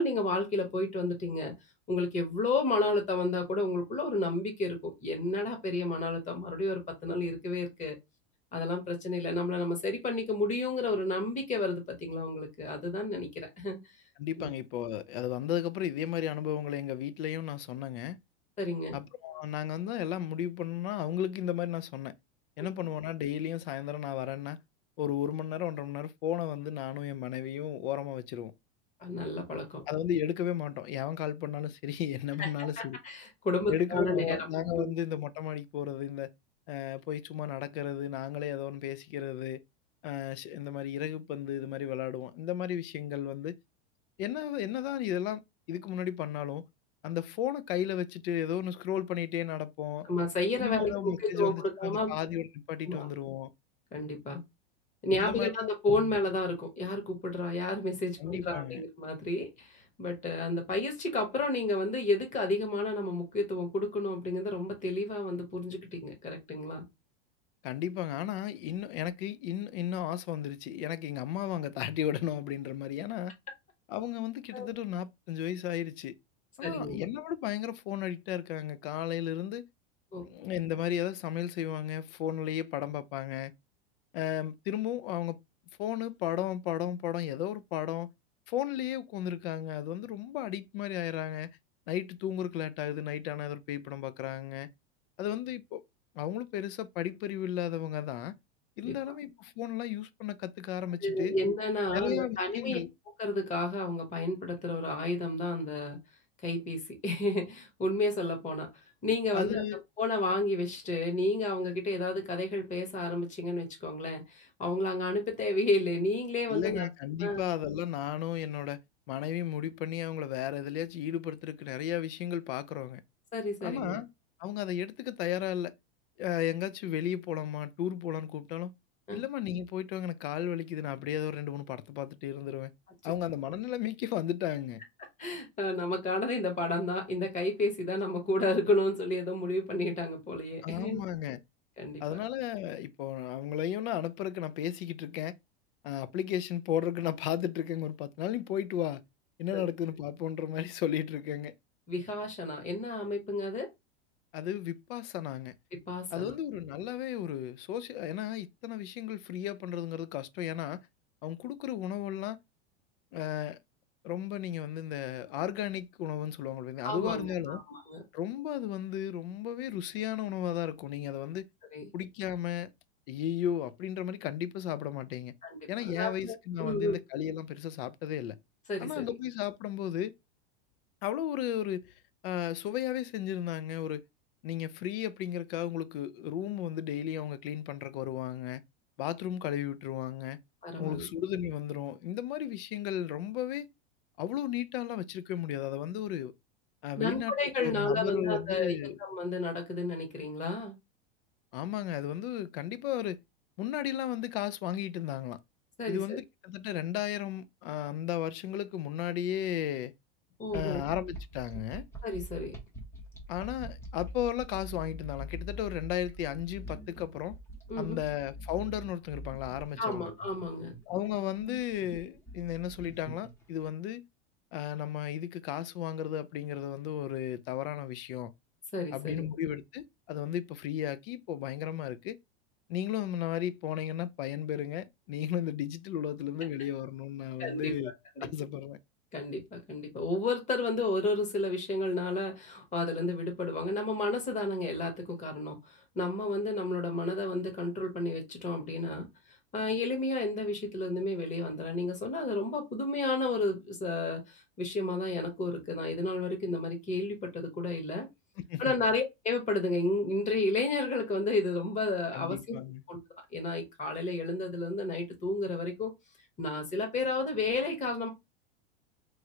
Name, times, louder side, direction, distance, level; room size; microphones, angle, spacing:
voice 1, 0.0-1.5 1.9-7.9 8.5-13.8 14.4-14.5 18.6-19.0 22.6-22.7 29.0-29.8 32.4-34.4 34.7-34.9 50.1-52.1 52.9-53.1 53.9-54.4 55.0-66.8 74.5-74.7 76.6-77.0 80.1-80.4 98.8-98.9 101.0-102.8 103.2-106.0 106.4-108.7 109.0-109.6 110.0-116.9 117.2-117.4 123.3-124.0 129.1-129.2 135.2-141.0 141.8-142.2 149.5-149.6 151.9-153.7 155.9-156.3 166.8-168.0 171.7-171.9 175.4-175.6 175.8-176.3 176.6-177.0 178.7-179.0 190.6-191.1 197.0-200.7 205.8-206.2 210.4-210.8 212.0-212.5 217.7-218.0 219.8-220.7 228.7-229.3 237.4-237.7 238.2-238.3 239.1-249.1 249.5-258.1 258.6-262.6 262.9-263.0 263.3-265.9 266.4-268.1, left 2 dB, 25° left, 1.0 m, -32 dB
voice 2, 14.2-18.2 18.9-22.1 22.6-24.6 25.0-28.5 29.9-33.0 33.7-36.3 36.7-39.6 40.0-43.6 44.2-45.4 45.7-46.7 47.0-50.1 50.6-53.5 55.2-55.7 56.0-56.2 58.2-58.8 67.6-73.3 73.9-76.1 76.6-79.7 80.2-83.5 84.1-85.4 85.8-88.1 88.5-91.6 91.9-94.7 95.2-95.8 96.2-98.3 98.8-101.3 101.9-102.9 109.3-109.8 116.5-118.8 119.1-123.0 123.6-124.1 124.4-125.7 126.2-128.7 129.1-132.7 133.0-134.8 140.6-141.4 142.0-145.4 145.8-149.0 149.4-151.5 154.3-155.5 156.1-160.8 161.2-162.4 163.1-163.6 164.0-167.6 168.1-171.5 171.9-172.7 173.1-175.3 175.7-178.4 178.8-180.1 181.0-181.9 182.2-184.0 184.4-188.6 189.0-190.4 190.8-193.7 194.2-196.3 196.8-199.0 201.5-203.2 203.6-205.4 205.9-209.9 210.5-211.9 213.3-217.3 217.8-220.1 220.9-224.0 224.5-228.3 228.9-232.2 232.7-237.9 238.2-238.8 258.5-258.7 262.1-262.8, left 11 dB, 60° left, 0.5 m, -34 dB
sound 1, 210.5-223.6, equal, 10° left, 0.6 m, -44 dB
3.1 x 2.4 x 2.8 m
hypercardioid pair, 120°, 32 cm